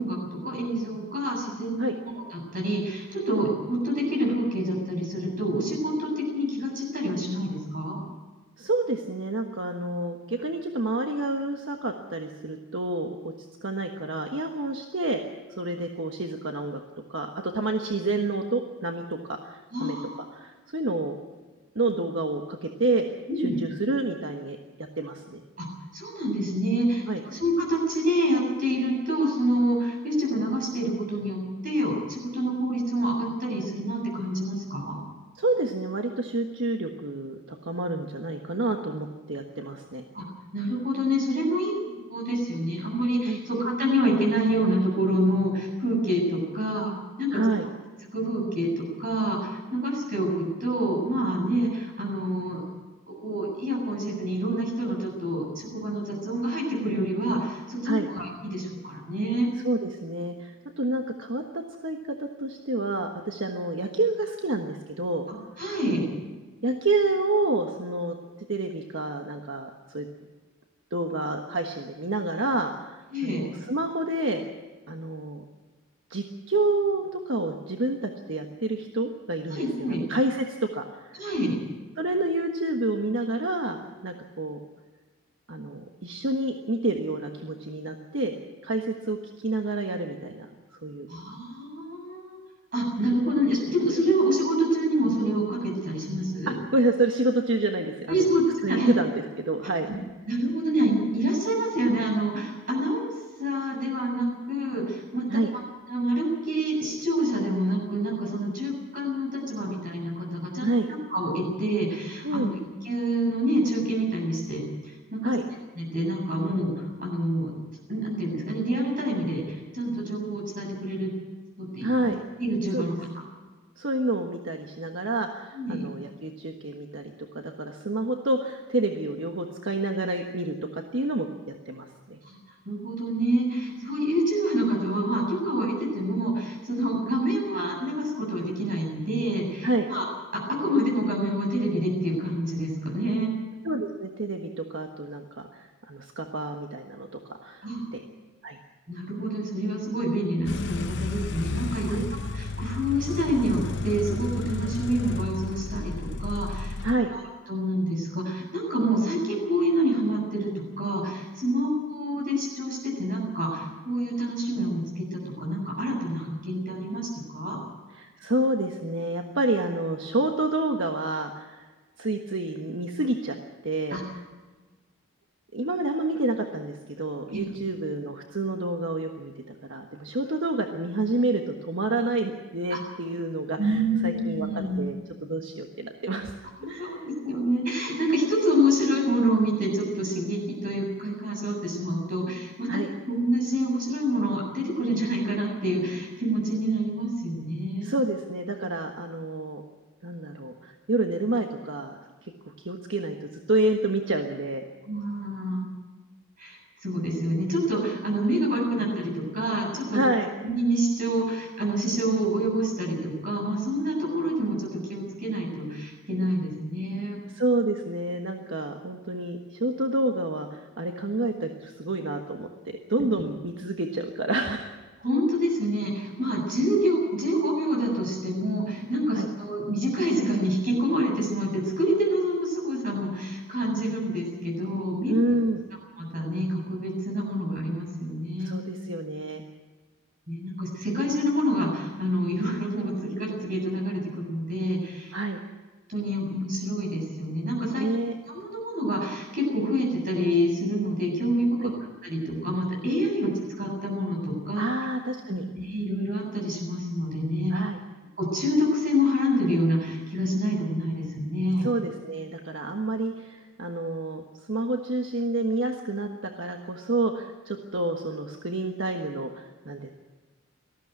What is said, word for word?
楽とか映像か自然のはい。ものだったり、ちょっとほっとできる風景だったりすると、お仕事的に気が散ったりはしないですか？そうですね、なんかあの、逆にちょっと周りがうるさかったりすると、落ち着かないから、イヤホンして、それでこう静かな音楽とか、あとたまに自然の音、波とか雨とか、ああ、そういうのをの動画をかけて集うん。中するみたいにやってますね。あ、そうなんですね。ではい。もそういう形でやっていると、その YouTube 流していることによって、お仕事の効率も上がったりするなって感じますか？そうですね、割と集中力高まるんじゃないかなと思ってやってますね。あ、なるほどね。それもいい方法ですよね。あんまり、うん。そう簡単には行けないようなところの風景とか、なんかちょっとはい。落ち着く風景とか流しておくと、まあね、あの、こうイヤホンせずにいろんな人のちょっと職場の雑音が入ってくるよりは、そっちのはい。方がいいでしょうからね。そうですね。あとなんか変わった使い方としては、私あの野球が好きなんですけど、はい。野球をそのテレビかなんかそういう動画配信で見ながら、あええ。のスマホであの実況とかを自分たちでやってる人がいるんですよ。あはいはい。の解説とか。はい。それの YouTube を見ながら、なんかこうあの、一緒に見てるような気持ちになって、解説を聞きながらやるみたいな、そういうああ。あ、なるほどね。でもそれはお仕事中にもそれをかけてたりします？あ、ごめんなさい、それ仕事中じゃないですよ。あえ、の、そうですか。え普通に普段ですけど、はい。なるほどね。いらっしゃいますよね。あの、アナウンサーではなく、また、はい。ま、まるっきり視聴者でもなく、なんかその中間の立場みたいな方がちゃんとはい。許可を得て、あの、野うん。球のね、中継みたいにして流してはい。くれて、なんかもう、あの、なんていうんですかね、リアルタイムでちゃんと情報を伝えてくれる人っていますはい。ね、ユーチューバーの方。そうです。そういうのを見たりしながら、あの、はい。野球中継見たりとか、だからスマホとテレビを両方使いながら見るとかっていうのもやってますね。なるほどね。そういうユーチューバーの方は、まあ、許可を得てても、その画面は流すことはできないんで、はい。まあ、ああくまでも画面はテレビでっていう感じですかね。そうですね、テレビとか、あとなんか、あの、スカパーみたいなのとかで、あ、はい。なるほど、それはすごい便利な使い方ですね。なんかいろいろ工夫次第によってすごく楽しみも倍増したりとか、いろいろはい。あると思うんですが、なんかもう最近こういうのにハマってるとか、スマホで視聴しててなんか、こういう楽しみを見つけたとか、なんか新たな発見ってありましたか？そうですね。やっぱりあの、ショート動画はついつい見過ぎちゃっあ、て、今まであんま見てなかったんですけど、ええ。YouTube の普通の動画をよく見てたから、でもショート動画って見始めると止まらないねあ、っていうのがうー最近分かって、ん。ちょっとどうしようってなってます。そうですよね。なんか一つ面白いものを見て、ちょっと刺激というか味わってしまうと、またはい。同じ面白いものが出てくるんじゃないかなっていう気持ちになりますよね。そうですね。だから、あの、なんだろう、夜寝る前とか結構気をつけないとずっと延々と見ちゃうんで、ああ、そうですよね。ちょっとあの目が悪くなったりとか、ちょっとはい。睡眠に支障あの支障を及ぼしたりとか、まあ、そんなところにもちょっと気をつけないといけないですね。そうですね。なんか本当にショート動画はあれ考えた人すごいなと思って、どんどん見続けちゃうから。ほんとですね。まあ、じゅうびょう、じゅうごびょうだとしても、なんかはい。その短い時間に引き込まれてしまって、作り手のその凄さも感じるんですけど、見うる楽しさん。もまたね、格別なものがありますよね。そうですよね。ね、なんか世界中のものが、あの、いろいろもう次から次へと流れてくるので、はい。ほんとに面白いですよね。なんか最近ね。子供のものが結構増えてたりするので、興味はい。深かったりとか、また エーアイ を使ったものとかああ、確かに。ね、いろいろあったりしますのでね、はい。こう中毒性もはらんでるような気がしないでもないですよね。そうですね。だからあんまり、あの、スマホ中心で見やすくなったからこそ、ちょっとそのスクリーンタイムの、なんで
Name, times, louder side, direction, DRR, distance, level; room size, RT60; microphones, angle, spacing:
voice 1, 0.0-8.0 19.7-20.2 23.3-23.6 25.6-25.7 25.9-35.0 40.1-40.2 40.5-46.9 47.2-47.4 48.1-52.6 53.2-59.5 65.3-66.1 73.1-73.4 79.5-80.0 81.2-81.6 91.1-92.4 92.7-96.5 98.1-98.9 99.9-100.0 100.3-103.1 103.4-105.3 105.5-105.6 105.9-112.6 112.8-115.3 115.8-117.5 117.9-121.1 121.6-122.1 122.4-123.2 125.5-125.9 132.2-132.4 132.7-140.0 140.5-143.3 147.6-147.9 148.9-156.8 157.1-157.2 157.5-167.6 173.9-174.0 177.3-177.4 182.7-182.8 183.6-184.8 186.8-192.8 193.1-197.9 204.9-205.7 206.4-210.0 210.4-217.2 225.0-235.1 236.0-238.6 240.3-245.1 245.9-247.9 248.3-251.7 252.0-253.3 253.6-254.7 255.3-257.5 258.2-261.7, equal, 40° right, 1 dB, 7.9 m, -27 dB
voice 2, 8.6-13.3 13.6-15.2 15.6-16.8 17.1-20.0 20.3-21.1 21.7-23.0 23.4-25.4 27.1-27.2 35.3-40.0 43.3-43.4 47.3-47.7 57.8-58.1 59.6-65.3 66.6-68.1 68.5-70.1 70.9-74.4 74.9-75.4 76.1-81.2 82.0-84.6 85.5-88.3 88.6-89.2 89.4-90.5 90.8-91.1 96.5-98.3 98.6-99.9 105.3-105.5 110.6-110.9 112.2-112.5 115.2-115.4 121.8-122.2 122.7-122.9 123.8-131.3 131.6-132.2 139.6-139.8 143.6-147.7 147.9-148.0 148.4-148.6 151.9-152.0 156.8-157.1 167.9-171.6 172.0-173.4 173.6-174.0 175.5-184.5 184.8-186.3 186.6-187.1 192.7-192.9 197.8-199.6 200.0-202.3 202.6-204.6 209.9-210.3 217.3-224.7 229.1-229.3 235.1-235.6 238.4-239.4 245.1-245.4 247.8-248.2 251.6-251.7 254.6-255.4 257.5-257.8 261.6-264.2 264.5-269.9, right 2 dB, 65° right, 4 dB, 1.4 m, -28 dB
sound 1, 150.5-157.0, left 3 dB, 60° left, 0.7 m, -32 dB
19.0 x 15.0 x 9.5 m, 1.3 s
head